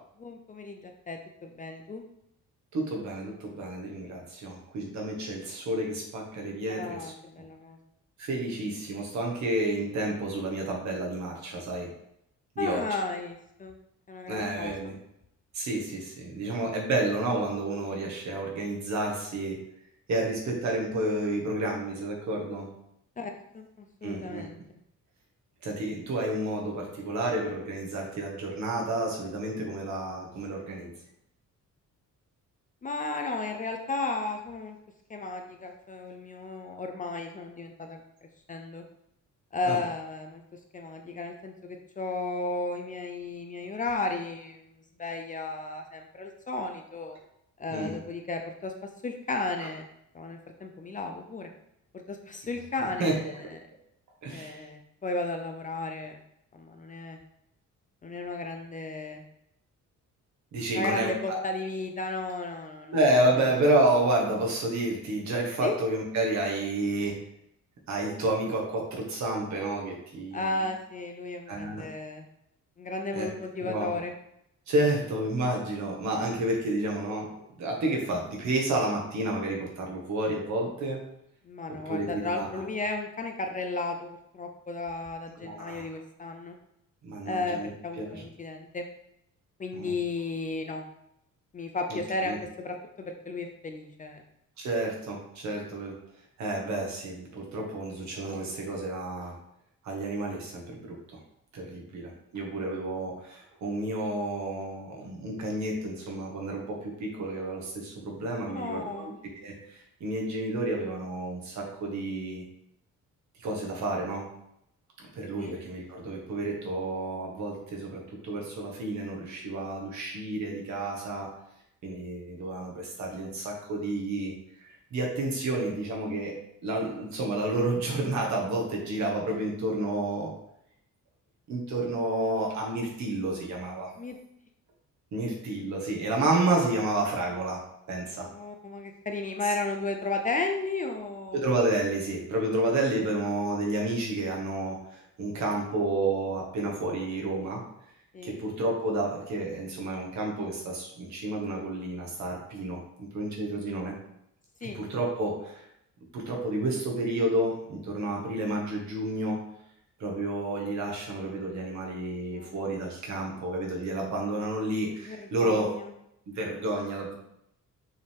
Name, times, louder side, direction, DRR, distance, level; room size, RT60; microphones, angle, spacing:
voice 1, 0.2-2.0 6.8-7.8 12.6-13.8 14.1-14.7 23.2-24.6 32.8-34.8 35.1-38.0 38.5-38.8 39.5-40.4 40.7-47.2 47.6-48.7 49.0-49.9 50.1-51.5 52.1-53.6 54.3-56.2 56.5-57.2 58.0-59.2 60.7-63.0 63.4-63.5 65.6-65.8 70.3-72.2 72.8-74.1 81.4-86.6 87.3-88.9 89.6-90.8 91.5-94.2 108.5-109.1 115.4-115.6 120.9-121.0 134.0-134.2 138.1-141.4 148.1-148.4 154.6-154.8 162.3-162.8 165.0-165.9, left 3 dB, 25° left, 4 dB, 0.5 m, -34 dB
voice 2, 2.7-7.1 8.2-11.9 12.6-12.8 14.3-14.9 15.5-19.6 20.1-22.7 24.0-24.4 25.6-30.9 39.6-39.8 47.7-47.9 53.0-53.1 53.4-53.5 54.2-54.7 60.5-61.4 62.8-67.2 67.9-70.5 71.5-71.9 73.1-73.3 73.6-73.9 74.7-77.3 77.6-81.0 81.9-82.5 85.4-85.8 87.0-87.7 88.0-88.2 89.8-89.9 90.6-90.7 91.9-92.4 94.6-95.9 96.4-99.4 99.8-101.0 101.5-112.4 113.4-114.3 115.0-121.3 121.8-124.3 124.6-126.3 126.6-130.3 131.5-133.9 135.1-137.6 137.9-138.3 141.3-147.6 148.2-154.0 154.6-155.6 156.1-159.4 160.0-165.7 166.3-167.1, right 2 dB, 65° right, 0 dB, 1.8 m, -30 dB
6.5 x 4.8 x 3.6 m, 0.76 s
cardioid pair, 180°, 31 cm